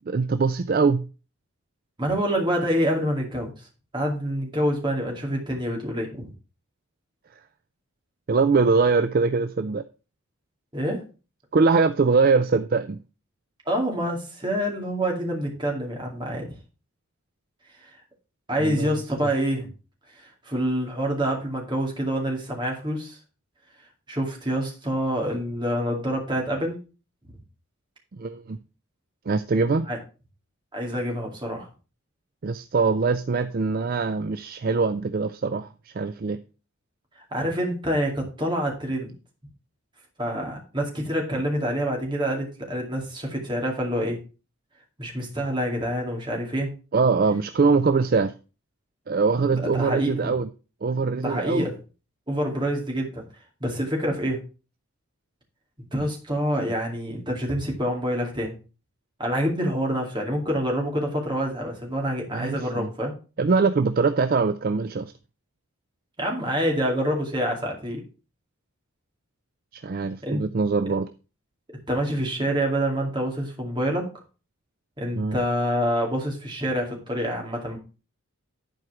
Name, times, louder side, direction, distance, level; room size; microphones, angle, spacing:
voice 1, 0.1-1.0 8.3-9.8 11.5-13.0 18.6-18.9 19.2-19.3 28.2-28.6 29.3-29.9 32.4-36.4 46.9-48.3 49.1-50.5 50.8-51.7 62.3-62.9 63.4-65.1 69.7-71.1 75.1-75.4, right 4 dB, 40° right, 0.4 m, -22 dB
voice 2, 2.0-3.5 3.9-6.3 10.7-11.0 13.7-16.5 17.8-17.9 18.5-19.7 20.2-23.2 24.1-26.8 29.8-30.0 30.7-31.7 37.3-39.1 40.2-44.2 45.0-46.7 49.6-50.3 51.2-51.7 52.3-53.2 53.6-54.4 55.9-58.6 59.2-63.1 66.2-68.0 70.2-70.4 71.9-74.1 75.0-77.8, equal, 20° right, 2.3 m, -26 dB
10.5 x 4.6 x 4.8 m
head